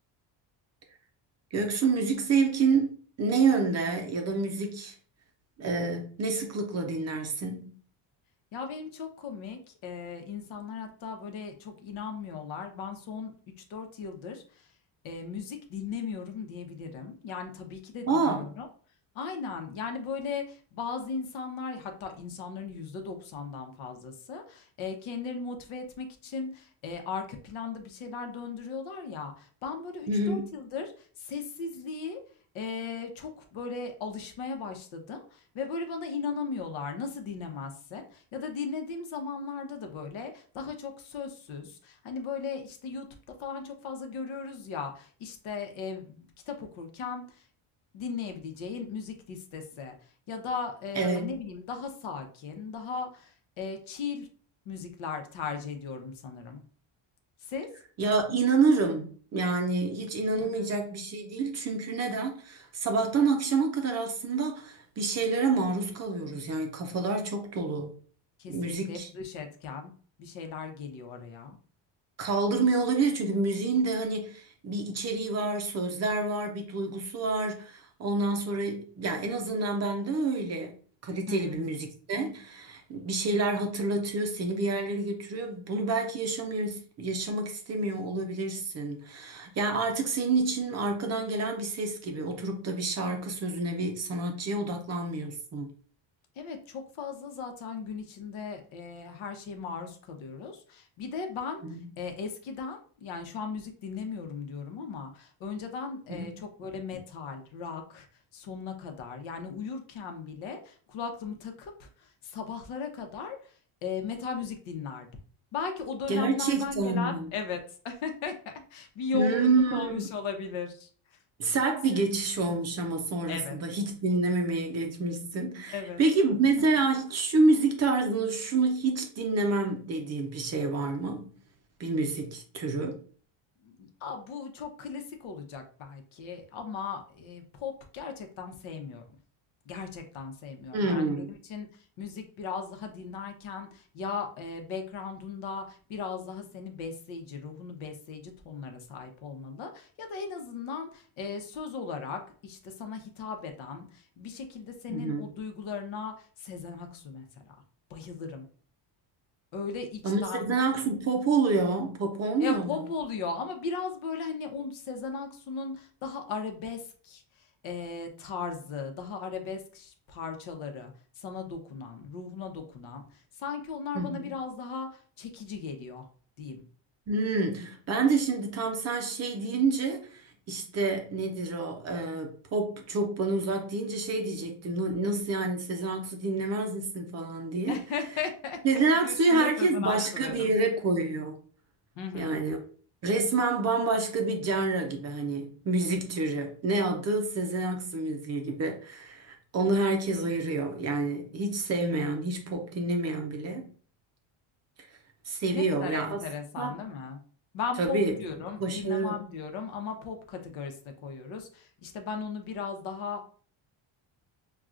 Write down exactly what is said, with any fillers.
Göksu, müzik zevkin ne yönde ya da müzik e, ne sıklıkla dinlersin? Ya benim çok komik. Ee, insanlar hatta böyle çok inanmıyorlar. Ben son üç dört yıldır e, müzik dinlemiyorum diyebilirim. Yani tabii ki de Aa, dinliyorum. Aynen. Yani böyle bazı insanlar, hatta insanların yüzde doksandan fazlası e, kendilerini motive etmek için e, arka planda bir şeyler döndürüyorlar ya. Ben böyle hı üç hı. dört yıldır sessizliği e, çok böyle alışmaya başladım ve böyle bana inanamıyorlar. Nasıl dinlemezsin? Ya da dinlediğim zamanlarda da böyle daha çok sözsüz. Hani böyle işte YouTube'da falan çok fazla görüyoruz ya, işte e, kitap okurken dinleyebileceğin müzik listesi ya da e, Evet. ne bileyim daha sakin, daha e, chill müzikler tercih ediyorum sanırım. Siz? Ya inanırım. Yani hiç Hı hı. inanılmayacak bir şey değil. Çünkü neden? Sabahtan akşama kadar aslında bir şeylere maruz kalıyoruz. Yani kafalar çok dolu. Kesinlikle hep Müzik dış etken bir şeyler geliyor araya. kaldırmıyor olabilir, çünkü müziğin de hani bir içeriği var, sözler var, bir duygusu var. Ondan sonra yani en azından ben de öyle, Hı kaliteli bir hı. müzikte bir şeyler hatırlatıyor, seni bir yerlere götürüyor. Bunu belki yaşamıyor, yaşamak istemiyor olabilirsin. Yani artık senin için arkadan gelen bir ses gibi, oturup da bir şarkı sözüne, bir sanatçıya odaklanmıyorsun. Evet, çok fazla zaten gün içinde e, her şeye maruz kalıyoruz. Bir de ben e, eskiden, yani şu an müzik dinlemiyorum diyorum ama önceden e, çok böyle metal, rock sonuna kadar, yani uyurken bile kulaklığımı takıp sabahlara kadar e, metal müzik dinlerdim. Belki o dönemlerden Gerçekten gelen, mi? evet, bir yorgunluk olmuş Hmm. olabilir. Sert bir Siz? geçiş olmuş ama sonrasında Evet, hiç dinlememeye geçmişsin. evet. Peki mesela hiç şu müzik tarzını, şunu hiç dinlemem dediğin bir şey var mı? Bir müzik türü. A, bu çok klasik olacak belki ama e, pop gerçekten sevmiyorum. Gerçekten sevmiyorum. Yani benim Hmm. için müzik biraz daha dinlerken ya e, background'unda biraz daha seni besleyici, ruhunu besleyici tonlara sahip olmalı ya da en azından e, söz olarak işte sana hitap eden bir şekilde Hı senin hı. o duygularına. Sezen Aksu mesela. Bayılırım. Öyle Ama içten. Sezen Aksu pop oluyor. Pop olmuyor Ya pop mu? oluyor ama biraz böyle hani o Sezen Aksu'nun daha arabesk e, tarzı, daha arabesk parçaları sana dokunan, ruhuna dokunan. Sanki Hı onlar hı. bana biraz daha çekici geliyor diyeyim. Hmm. Ben de şimdi tam sen şey deyince, işte nedir o, e, pop çok bana uzak deyince şey diyecektim. "Na- Nasıl yani, Sezen Aksu dinlemez misin" falan diye. Sezen Aksu'yu Üstüne Sezen herkes Aksu başka bir dedim. yere koyuyor. Hı hı. Yani resmen bambaşka bir genre gibi, hani müzik türü. Ne adı? Sezen Aksu müziği gibi. Onu herkes ayırıyor. Yani hiç sevmeyen, hiç pop dinlemeyen bile Ne seviyor. kadar Ya enteresan aslında değil mi? Ben pop tabii diyorum, başarılı. dinlemem diyorum ama pop kategorisine koyuyoruz. İşte ben onu biraz daha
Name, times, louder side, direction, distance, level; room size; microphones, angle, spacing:
voice 1, 1.5-4.9 5.6-7.8 18.1-18.5 30.1-30.5 50.9-51.3 58.0-68.0 68.5-69.1 72.2-80.7 81.0-95.7 101.6-101.9 106.1-106.3 116.1-117.3 119.1-120.1 121.4-131.4 131.8-133.0 140.7-141.3 154.9-155.2 160.0-162.8 173.9-174.3 177.1-187.8 188.6-191.4 192.1-192.6 193.0-203.7 205.3-206.2 206.6-206.7 207.8-208.1 208.6-209.3, right 3 dB, 35° right, 0.4 m, -28 dB
voice 2, 8.5-13.3 13.7-14.7 15.0-18.7 19.1-32.2 32.5-43.1 43.4-47.4 47.9-49.9 50.3-54.3 54.7-56.6 57.4-57.7 60.4-60.7 68.4-69.9 70.2-71.6 81.3-81.6 96.4-101.6 102.0-108.1 108.3-113.5 113.8-115.1 115.5-120.9 123.3-123.6 125.7-126.0 126.6-126.7 133.6-139.0 139.7-141.7 142.0-157.5 157.9-158.4 159.5-160.4 162.4-167.2 167.6-170.9 171.2-176.1 176.4-176.6 187.7-190.6 192.0-192.4 205.5-207.2 207.5-213.2, left 5 dB, 70° left, 0.9 m, -37 dB
5.9 x 2.3 x 2.5 m
cardioid pair, 175°, 48 cm